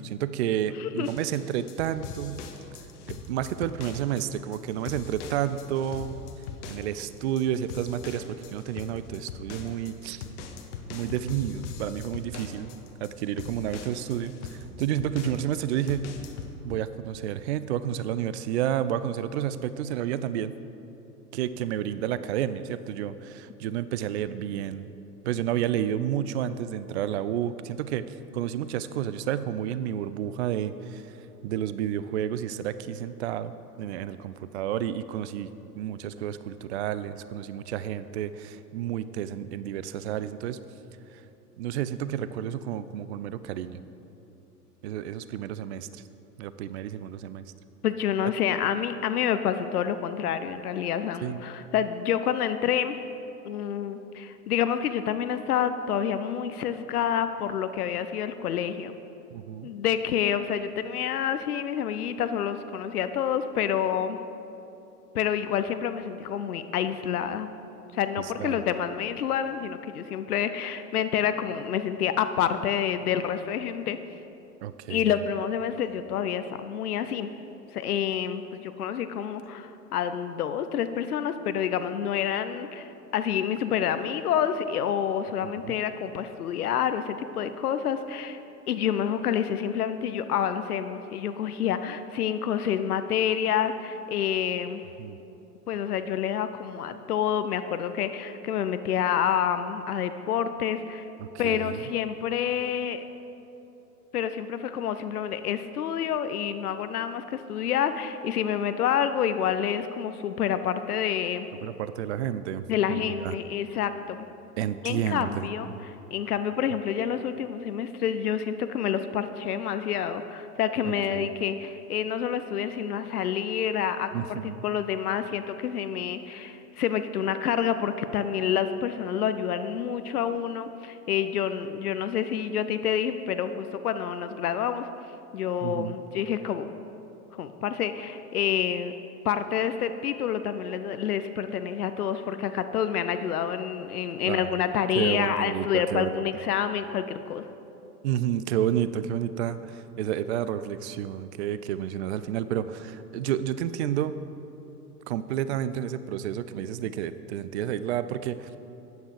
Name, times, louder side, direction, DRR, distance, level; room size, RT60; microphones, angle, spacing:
voice 1, 0.0-2.4 3.1-6.2 6.7-10.2 10.9-12.7 13.0-16.1 16.6-20.5 21.3-24.9 25.2-28.1 28.3-35.5 35.8-40.6 41.1-41.2 41.6-43.8 44.8-46.0 46.4-47.4 51.2-51.4 59.3-59.7 68.2-68.6 74.6-75.1 85.6-85.8 95.0-95.2 101.2-101.8 111.6-112.6 112.9-113.3 114.6-115.8 120.8-121.3 124.1-124.6 135.6-136.0 144.2-144.6 144.9-146.2 148.0-154.2 155.1-158.5, right 10 dB, 45° right, 14 dB, 0.4 m, -30 dB
sound 1, 1.0-16.6, left 5 dB, 50° left, 1.2 m, -41 dB
voice 2, 47.8-53.0 53.5-58.9 59.6-64.2 65.1-67.5 67.9-74.0 74.9-77.3 77.7-88.4 88.7-94.8 95.7-101.1 101.4-103.0 104.1-111.5 112.7-114.3 114.8-134.9 135.3-136.7 137.3-138.9 139.2-147.5, left 9 dB, 65° left, 10 dB, 0.7 m, -28 dB
13.0 x 9.3 x 4.9 m, 2.9 s
figure-of-eight pair, 90°, 48 cm